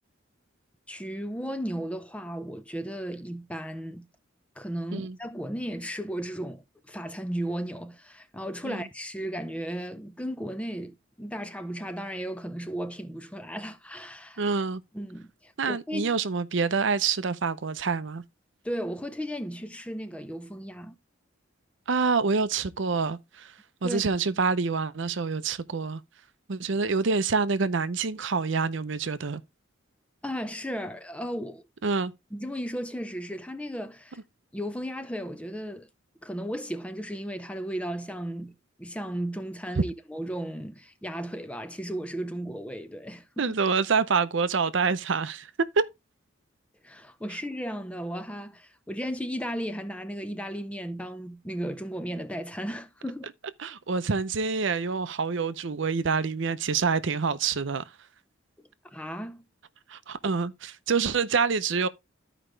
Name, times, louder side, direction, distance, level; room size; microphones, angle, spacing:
voice 1, 0.9-4.1 4.6-14.4 14.9-16.1 18.6-21.0 23.8-24.0 30.2-31.6 32.3-34.2 34.5-35.9 36.2-43.6 46.8-53.3 58.8-59.5, equal, 5° left, 0.5 m, -35 dB
voice 2, 14.4-14.8 15.6-18.2 21.9-23.5 23.8-26.0 26.5-29.4 31.8-32.1 43.4-45.5 45.8-45.9 53.6-57.9 59.9-61.9, right 5 dB, 65° right, 0.6 m, -27 dB
13.0 x 5.0 x 3.2 m
head